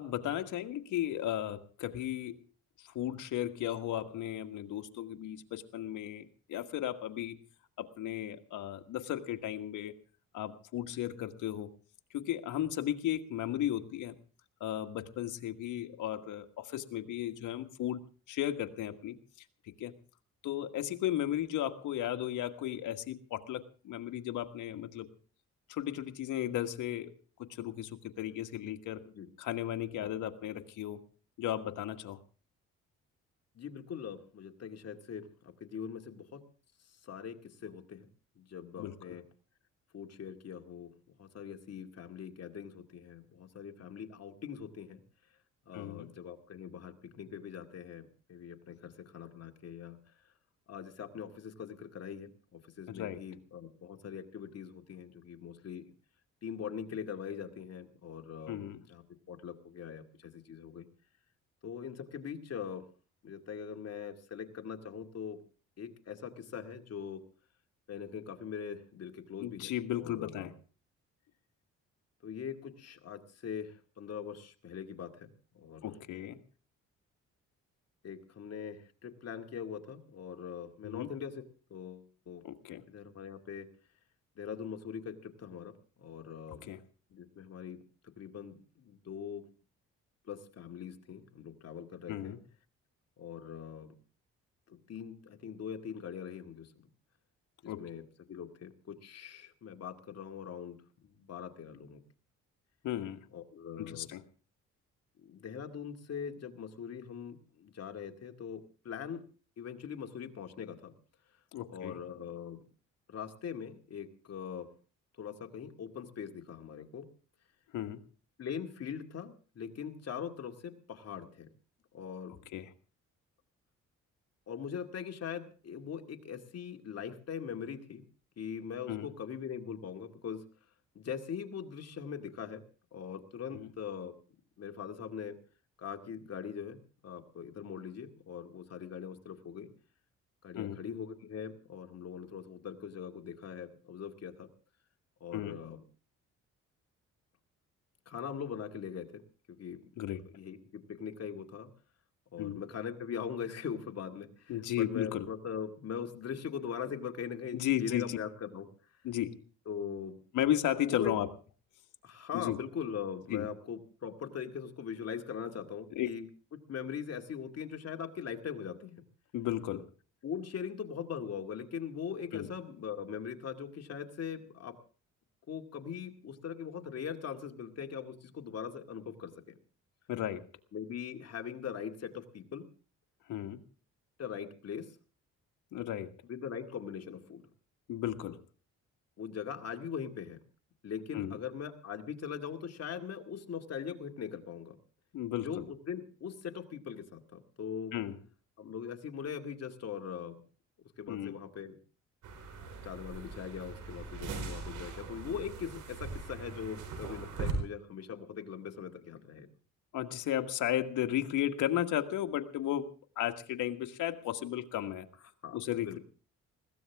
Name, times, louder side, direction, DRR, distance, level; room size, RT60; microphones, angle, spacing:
voice 1, 0.0-2.3 2.8-7.4 7.8-9.9 10.3-11.7 12.1-14.1 14.6-18.0 18.3-19.2 19.8-19.9 20.4-25.1 25.7-27.1 27.6-29.0 29.4-31.0 31.4-32.2 38.8-39.2 45.7-46.1 52.9-53.2 58.5-58.8 69.4-70.5 75.8-76.4 80.8-81.1 82.4-82.8 86.6-86.8 92.1-92.4 97.7-97.8 102.8-103.2 103.8-104.2 111.5-112.0 117.7-118.0 122.5-122.7 128.9-129.1 133.5-133.7 140.6-140.8 145.3-145.6 150.0-150.2 152.4-152.6 154.5-155.2 157.5-158.2 159.0-159.4 160.3-161.3 162.3-162.6 163.3-163.5 165.9-166.1 169.3-169.9 172.3-172.5 180.1-180.5 183.3-183.6 185.7-186.1 187.9-188.4 191.1-191.4 195.1-195.6 197.9-198.1 201.1-201.3 209.9-212.9 213.2-215.1 215.5-216.0, left 12 dB, 85° left, 7 dB, 1.6 m, -34 dB
voice 2, 33.5-36.4 36.9-38.1 38.4-39.2 39.9-45.0 45.7-50.0 50.7-55.9 56.4-60.9 61.6-62.9 63.2-65.4 65.8-67.2 67.9-70.5 72.2-75.3 75.5-76.0 78.0-81.4 81.7-82.4 82.9-83.7 84.4-86.7 87.1-87.8 88.0-89.5 90.2-92.4 93.2-94.0 94.7-96.9 97.6-102.0 103.3-104.1 105.2-109.2 109.6-110.9 111.7-112.6 113.1-114.7 115.2-117.1 118.4-121.5 121.9-122.5 124.5-128.0 128.4-130.4 130.9-132.6 132.9-134.1 134.6-135.4 135.8-139.7 140.4-144.5 145.2-145.8 148.1-149.2 149.5-149.9 150.3-151.7 152.3-158.7 159.7-160.2 160.9-161.1 162.0-169.0 170.2-174.7 175.5-179.6 180.7-182.6 184.2-185.0 186.3-187.5 189.2-190.4 190.8-194.8 195.4-197.9 198.6-200.4 201.0-201.8 202.8-209.5 215.4-216.0, left 7 dB, 55° left, 5 dB, 2.3 m, -41 dB
sound 1, 202.2-207.5, right 5 dB, 80° right, 4.7 m, -41 dB
21.0 x 16.5 x 3.6 m, 0.38 s
cardioid pair, 90°, 30 cm